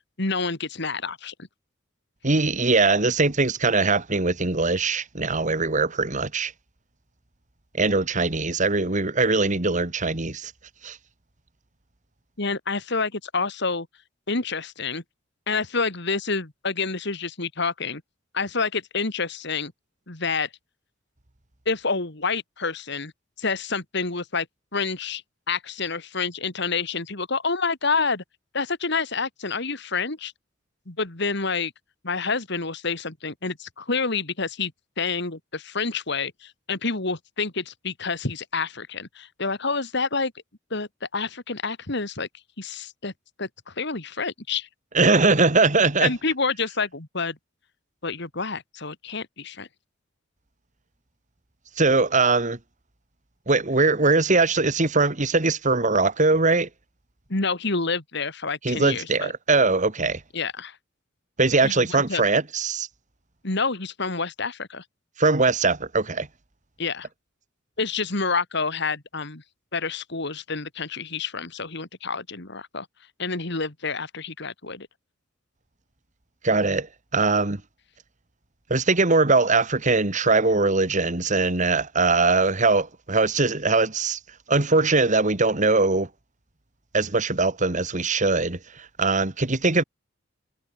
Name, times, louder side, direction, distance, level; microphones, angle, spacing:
voice 1, 0.2-1.3 12.4-13.9 14.3-15.0 15.5-18.0 18.3-19.7 20.1-20.5 21.7-23.1 23.4-24.5 24.7-25.2 25.5-28.2 28.5-30.3 30.9-31.7 32.0-34.7 35.0-40.3 40.7-42.3 42.6-43.1 43.4-44.7 46.0-47.4 48.0-49.7 57.3-59.3 60.3-60.7 61.6-62.2 63.4-64.8 66.8-67.1 67.8-69.4 69.7-72.9 73.2-74.9, left 4 dB, 60° left, 2.6 m, -28 dB
voice 2, 2.2-6.5 7.7-10.5 10.8-11.0 44.9-46.1 51.8-52.6 53.5-56.7 58.6-60.2 61.4-62.9 65.2-66.3 76.4-76.9 77.1-77.6 78.7-84.2 84.5-86.1 86.9-89.8, right 3 dB, 40° right, 2.0 m, -21 dB
head